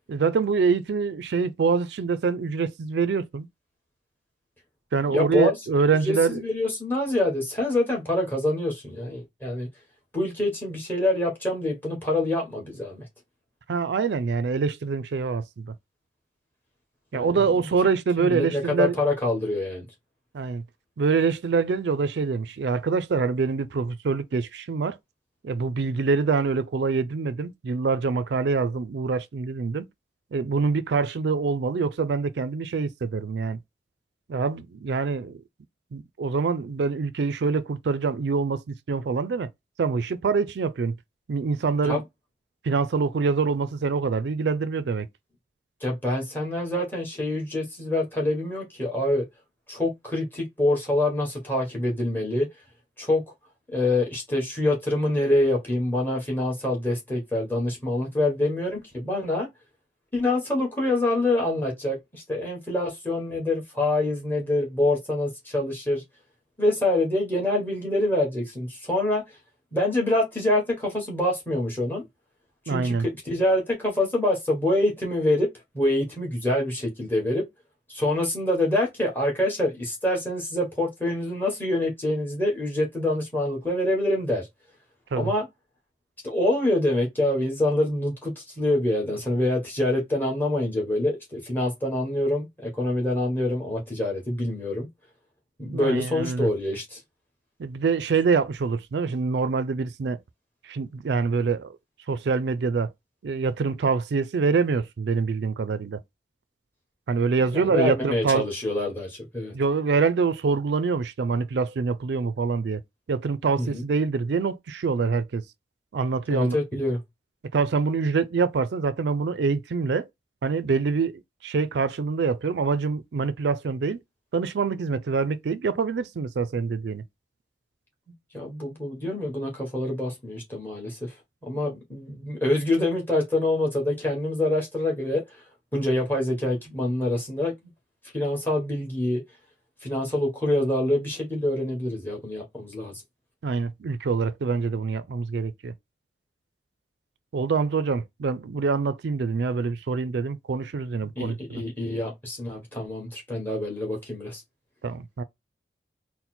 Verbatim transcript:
E Zaten bu eğitimi şey Boğaziçi'nde sen ücretsiz veriyorsun. Yani Ya oraya Boğaziçi öğrenciler ücretsiz veriyorsundan ziyade sen zaten para kazanıyorsun yani. Yani bu ülke için bir şeyler yapacağım deyip bunu paralı yapma bir zahmet. ha aynen yani eleştirdiğim şey o aslında. Ya o Yani da o sonra işte kim böyle bilir ne kadar eleştiriler para kaldırıyor yani. aynen. Böyle eleştiriler gelince o da şey demiş. Ya arkadaşlar hani benim bir profesörlük geçmişim var. E bu bilgileri de hani öyle kolay edinmedim. Yıllarca makale yazdım, uğraştım, didindim. E, bunun bir karşılığı olmalı yoksa ben de kendimi şey hissederim yani. Ya, yani o zaman ben ülkeyi şöyle kurtaracağım, iyi olmasını istiyorum falan değil mi? Sen bu işi para için yapıyorsun. İ- İnsanların Ya, finansal okuryazar olması seni o kadar da ilgilendirmiyor demek. ya ben senden zaten şey ücretsiz ver talebim yok ki. Abi çok kritik borsalar nasıl takip edilmeli? Çok e, işte şu yatırımı nereye yapayım? Bana finansal destek ver, danışmanlık ver demiyorum ki. Bana finansal okuryazarlığı anlatacak. İşte enflasyon nedir, faiz nedir, borsa nasıl çalışır vesaire diye genel bilgileri vereceksin. Sonra bence biraz ticarete kafası basmıyormuş onun. Çünkü Aynen. ticarete kafası bassa bu eğitimi verip, bu eğitimi güzel bir şekilde verip sonrasında da der ki arkadaşlar isterseniz size portföyünüzü nasıl yöneteceğinizi de ücretli danışmanlıkla verebilirim der. Tabii. Ama işte olmuyor demek ki abi. İnsanların nutku tutuluyor bir yerden sonra veya ticaretten anlamayınca böyle işte finanstan anlıyorum, ekonomiden anlıyorum ama ticareti bilmiyorum. Böyle Aynen sonuç öyle. doğuruyor işte. E, Bir de şey de yapmış olursun değil mi? Şimdi normalde birisine fin- yani böyle sosyal medyada e, yatırım tavsiyesi veremiyorsun benim bildiğim kadarıyla. Hani öyle Yani yazıyorlar ya yatırım vermemeye tav çalışıyorlar daha çok. Evet. Yo, herhalde o sorgulanıyormuş işte manipülasyon yapılıyor mu falan diye. Yatırım Hı hı. tavsiyesi değildir diye not düşüyorlar herkes. Anlatıyor Evet evet anlatıyor. biliyorum. E tamam sen bunu ücretli yaparsan zaten ben bunu eğitimle hani belli bir şey karşılığında yapıyorum. Amacım manipülasyon değil. Danışmanlık hizmeti vermek deyip yapabilirsin mesela senin dediğini. Ya bu, bu diyorum ya buna kafaları basmıyor işte maalesef. Ama Özgür Demirtaş'tan olmasa da kendimiz araştırarak ve bunca yapay zeka ekipmanının arasında finansal bilgiyi, finansal okuryazarlığı bir şekilde öğrenebiliriz ya bunu yapmamız lazım. Aynen. Ülke olarak da bence de bunu yapmamız gerekiyor. Oldu Hamza hocam. Ben buraya anlatayım dedim ya. Böyle bir sorayım dedim. Konuşuruz yine bu konu İyi, üstüne. iyi, iyi yapmışsın abi tamamdır. Ben de haberlere bakayım biraz. Tamam.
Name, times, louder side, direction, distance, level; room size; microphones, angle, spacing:
voice 1, 0.1-3.5 4.9-6.4 13.7-15.7 17.1-19.0 20.3-20.6 21.0-25.0 25.4-29.9 30.3-33.6 34.3-35.4 35.9-38.6 38.9-39.5 39.8-40.9 41.3-42.0 42.6-45.1 72.7-73.1 85.1-85.3 95.7-96.5 97.6-100.2 100.7-101.7 102.1-102.9 103.2-106.0 107.1-108.5 109.5-112.8 113.1-115.4 115.9-116.6 117.5-120.1 120.4-124.0 124.3-127.0 143.4-145.7 147.3-151.6 154.8-155.2, right 5 dB, 70° right, 0.4 m, -25 dB
voice 2, 5.1-5.6 6.0-9.7 10.1-13.0 17.1-17.7 18.2-19.8 41.8-42.0 45.8-49.2 49.7-52.5 53.0-53.2 53.7-59.5 60.1-66.0 66.6-69.2 69.7-72.0 72.7-75.5 75.7-77.4 77.9-84.5 85.1-85.5 86.2-94.9 95.6-97.0 107.5-109.5 113.6-113.8 116.3-117.0 128.3-131.1 131.5-135.2 135.7-137.5 138.1-139.2 139.8-143.0 151.1-154.4, left 1 dB, 10° left, 1.5 m, -26 dB
4.1 x 2.1 x 4.2 m
head